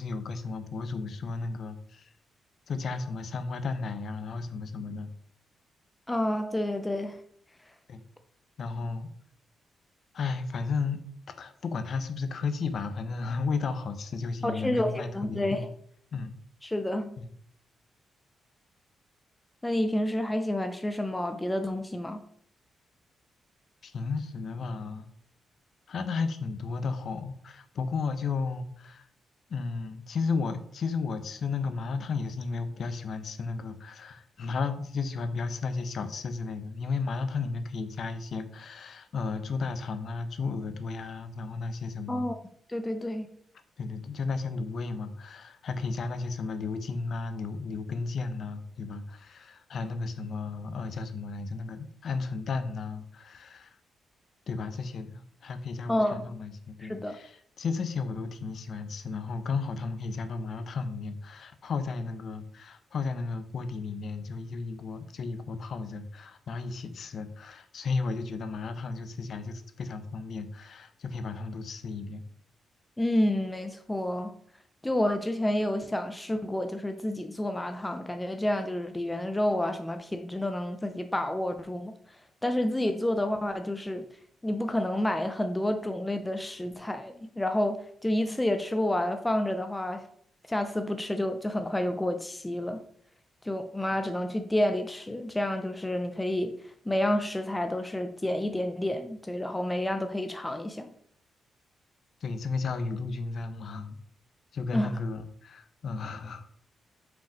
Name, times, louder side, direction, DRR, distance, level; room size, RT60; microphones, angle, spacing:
voice 1, 0.0-2.1 2.7-5.1 7.9-8.0 8.6-9.1 10.1-15.7 16.1-16.3 17.2-17.3 23.8-25.0 25.9-29.1 29.5-42.3 43.8-53.8 54.5-72.2 102.2-104.0 104.5-106.4, left 4 dB, 45° left, 10 dB, 0.7 m, -34 dB
voice 2, 6.1-7.2 14.4-15.7 16.6-17.1 19.6-22.2 42.1-42.4 42.7-43.3 55.9-56.2 56.8-57.2 73.0-74.3 74.8-81.9 82.4-84.0 84.4-87.8 88.0-90.0 90.5-92.8 93.4-96.6 96.9-100.9 104.7-104.9, left 1 dB, 10° left, 7 dB, 0.4 m, -29 dB
5.9 x 5.2 x 5.0 m, 0.65 s
wide cardioid pair, 170°, 0 cm